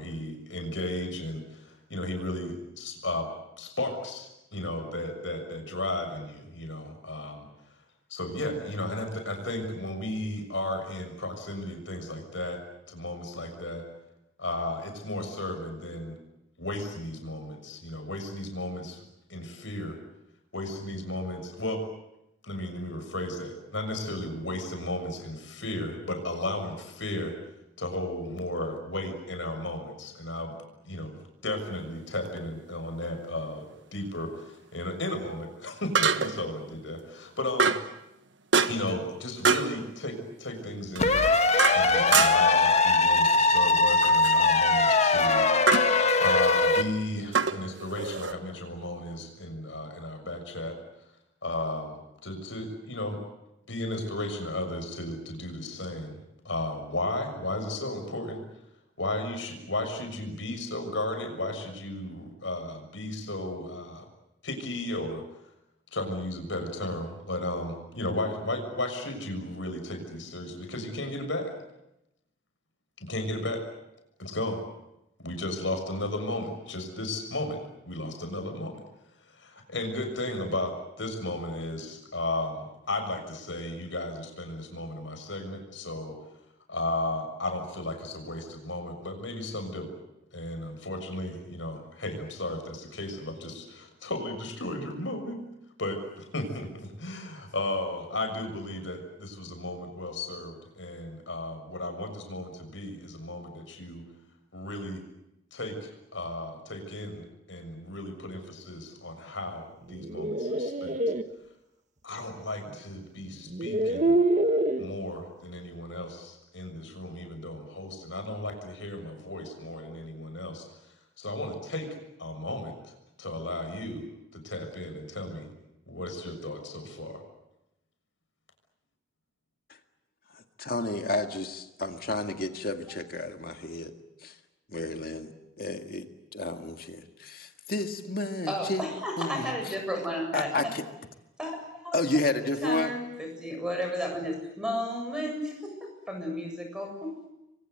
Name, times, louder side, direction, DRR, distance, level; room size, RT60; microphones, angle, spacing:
voice 1, 0.0-3.3 3.6-7.4 8.1-12.6 12.9-13.8 14.4-16.2 16.6-19.0 19.3-20.0 20.5-21.8 22.4-27.4 27.8-30.5 30.8-37.7 38.7-41.2 41.7-45.8 46.2-50.8 51.4-53.2 53.7-56.2 56.4-58.4 59.0-64.0 64.4-65.2 65.9-71.5 73.0-73.6 74.2-74.6 75.2-78.8 79.3-86.2 86.7-89.9 90.3-95.4 95.8-104.0 104.5-105.0 105.5-111.0 112.0-114.2 114.8-124.1 124.3-125.5 125.9-127.2, left 1 dB, 80° left, 5 dB, 6.7 m, -34 dB
sound 1, 32.3-32.4 36.0-36.5 37.6-37.9 38.5-39.0 39.4-39.8 41.0-42.6 44.0-44.4 45.7-45.9 47.3-48.3, right 5 dB, 75° right, 1.5 m, -25 dB
sound 2, 41.0-46.8, left 3 dB, 35° left, 1.4 m, -21 dB
sound 3, 109.9-111.2 112.7-112.8 113.5-114.8, right 1 dB, 40° right, 1.5 m, -26 dB
voice 2, 130.3-133.9 134.2-134.4 134.7-138.8 139.2-139.7 140.3-140.8 141.9-142.9, left 2 dB, 50° left, 6 dB, 2.1 m, -31 dB
voice 3, 138.5-140.5 141.4-141.6 141.8-142.0 142.6-143.1 143.4-145.7 146.1-147.1, equal, 5° right, 2 dB, 7.9 m, -32 dB
29.5 x 23.5 x 8.1 m, 0.88 s
head